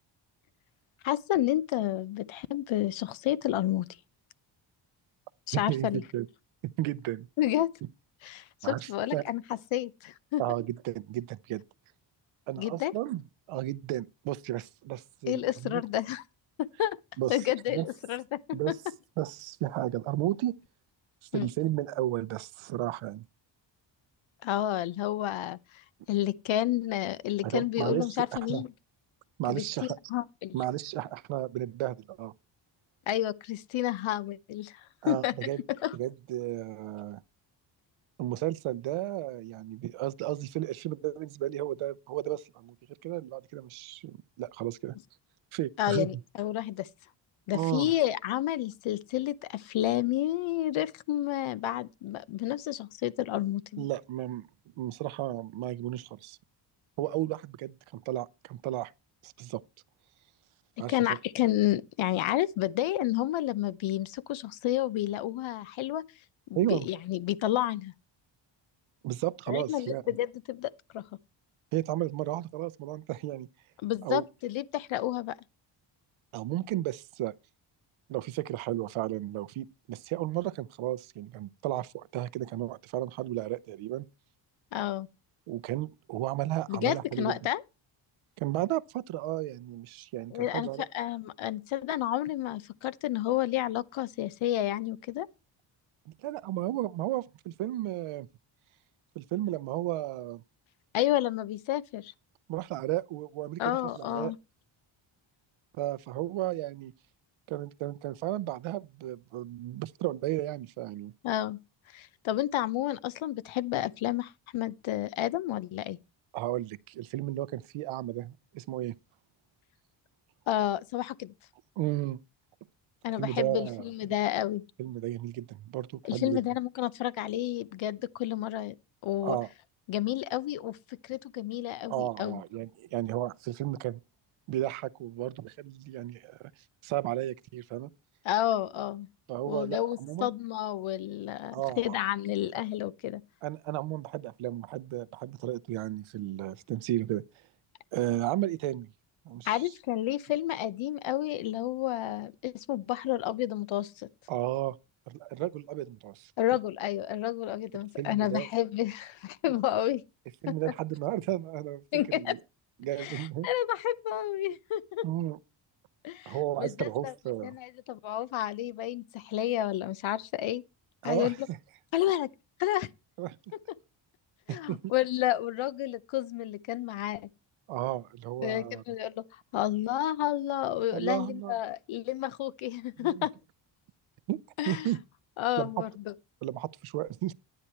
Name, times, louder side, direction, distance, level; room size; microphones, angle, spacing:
voice 1, 1.0-3.9 5.5-6.0 7.4-7.7 8.2-9.4 9.7-10.4 12.6-12.9 15.3-16.2 16.6-17.0 17.3-18.7 21.3-21.5 24.4-25.6 26.1-28.7 29.5-29.6 30.1-30.5 33.1-34.8 35.1-35.3 35.8-35.9 45.8-46.9 47.5-53.9 60.8-66.0 66.5-67.9 69.5-71.0 73.8-75.4 84.7-85.1 86.7-87.6 90.3-95.3 100.9-102.1 103.6-104.4 111.2-111.6 111.9-116.0 120.5-121.3 123.0-124.6 126.0-128.7 129.0-129.4 129.9-132.4 138.2-139.1 139.5-143.2 149.4-154.1 156.4-160.0 160.5-160.6 161.9-162.4 163.0-165.1 166.0-167.1 167.4-170.6 171.0-171.4 171.9-172.3 172.6-172.9 174.5-177.2 178.4-179.2 179.5-183.3 184.6-184.9 185.4-186.1, left 13 dB, 75° left, 0.8 m, -30 dB
voice 2, 5.5-6.3 6.6-7.3 8.6-9.2 10.4-11.6 12.5-13.2 13.5-15.8 17.2-17.4 17.7-17.9 18.5-18.8 19.2-20.6 21.2-23.2 27.4-28.1 28.5-28.6 29.4-30.0 30.5-32.3 35.0-35.6 35.9-37.2 38.2-42.7 43.0-44.9 45.5-46.1 47.5-47.9 53.8-54.5 54.8-56.4 57.0-58.9 59.2-59.6 60.8-61.2 66.6-66.9 69.0-70.0 71.7-73.5 74.0-74.2 76.3-77.3 78.1-84.1 85.5-87.4 88.4-90.9 96.1-98.3 99.2-100.4 102.5-104.3 105.8-106.9 107.5-111.1 116.3-119.0 121.8-122.2 123.2-123.8 124.8-126.4 129.2-129.5 131.9-134.0 134.5-136.4 136.8-137.9 139.3-140.3 141.5-142.0 143.4-147.2 147.9-148.9 149.3-149.6 154.3-154.7 155.1-156.3 158.0-158.5 160.4-161.8 162.1-162.4 162.8-163.5 165.0-165.4 166.3-167.6 171.0-171.6 173.2-173.4 174.5-174.9 177.7-178.8 180.9-181.5 183.0-183.2 184.3-184.4 184.7-185.0 185.6-185.7 186.4-187.3, right 15 dB, 90° right, 0.7 m, -33 dB
10.0 x 9.8 x 4.4 m
cardioid pair, 160°, 47 cm